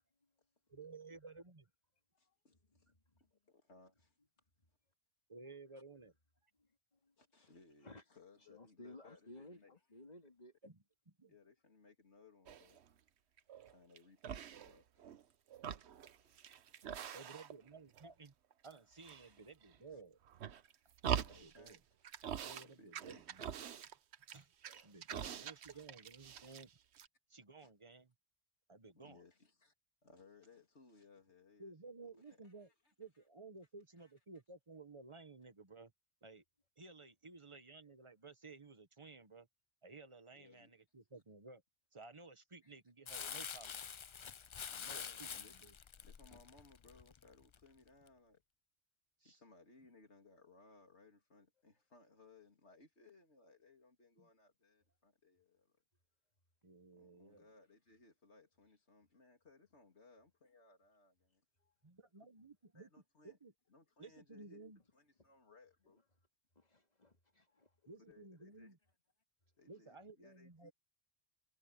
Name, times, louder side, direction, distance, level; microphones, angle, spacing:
voice 1, 0.7-1.7 5.3-6.1 10.6-10.8 11.1-11.3 17.1-18.3 18.6-20.2 21.3-21.8 22.4-23.4 24.3-26.7 27.3-28.1 28.7-29.2 31.6-32.7 33.0-35.9 36.2-36.4 36.8-39.5 39.8-41.6 41.9-43.8 44.8-45.7 49.2-49.4 54.2-54.3 56.6-57.4 61.8-62.9 63.2-63.5 64.0-64.8 67.9-68.8 69.7-70.7, right 3 dB, 30° right, 1.3 m, -55 dB
voice 2, 2.2-2.9 3.3-4.2 7.2-9.7 11.3-12.8 13.7-15.2 15.9-16.3 16.6-16.8 19.2-19.4 19.9-20.0 21.2-22.3 22.6-23.5 25.1-25.4 25.7-25.8 26.4-26.6 27.6-27.7 29.0-29.7 30.0-31.7 32.0-32.7 34.0-34.1 40.3-40.7 42.6-42.7 44.7-45.6 46.0-48.4 49.2-55.7 56.9-61.4 62.7-63.4 63.7-64.6 64.9-66.0 67.8-68.8 69.6-70.7, left 3 dB, 85° left, 3.3 m, -65 dB
voice 3, 8.5-10.5 61.6-61.7 66.6-67.7, left 1 dB, 40° left, 2.6 m, -57 dB
sound 1, 12.5-12.9 13.4-14.0 14.2-15.2 15.5-17.7 18.0-18.7 19.0-19.8 20.3-21.8 22.0-22.7 22.9-26.7 26.9-27.1, right 8 dB, 80° right, 1.1 m, -44 dB
Crumpling crinkling, 43.1-47.6 48.1-48.2, left 7 dB, 55° left, 0.3 m, -47 dB
omnidirectional pair, 1.1 m